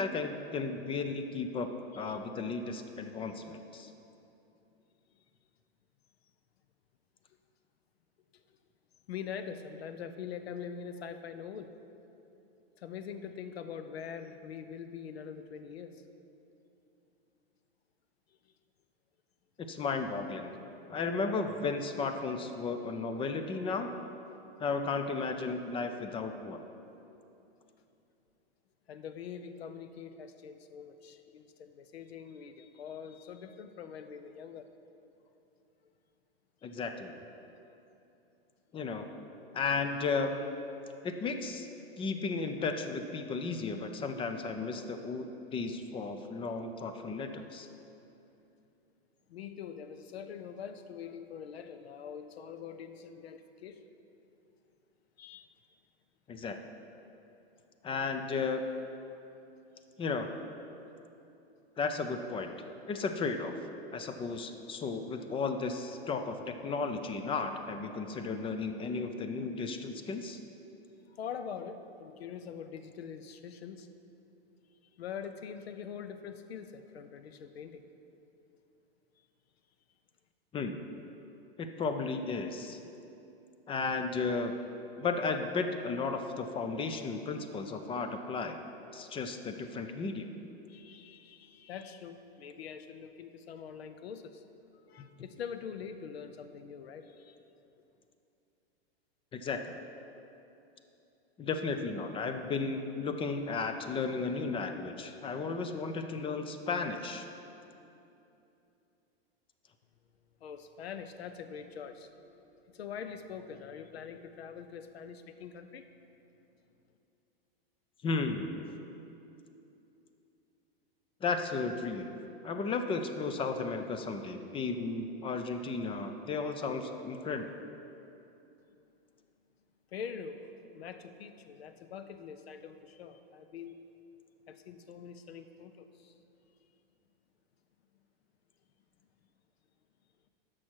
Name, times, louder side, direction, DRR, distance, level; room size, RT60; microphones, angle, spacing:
voice 1, 0.0-1.7 1.9-3.9 19.6-20.5 20.9-23.9 24.6-26.6 36.6-37.1 38.7-39.1 39.5-40.3 41.0-41.7 42.0-45.3 45.5-47.7 56.3-56.6 57.8-58.6 60.0-60.3 61.8-62.5 62.9-63.5 63.9-70.4 80.5-80.8 81.6-82.8 83.7-84.5 85.0-88.6 88.9-90.3 99.3-99.8 101.4-107.3 118.0-118.6 121.2-122.1 122.4-127.5, left 4 dB, 15° left, 7 dB, 0.5 m, -34 dB
voice 2, 9.1-11.7 12.8-16.0 27.1-27.2 28.9-34.7 49.3-53.8 55.2-55.5 70.9-73.9 75.0-77.8 90.7-94.4 94.9-97.4 110.4-115.9 129.9-133.8 134.5-136.2, left 7 dB, 80° left, 9 dB, 0.7 m, -44 dB
10.5 x 6.2 x 4.5 m, 2.9 s
hypercardioid pair, 110°, 31 cm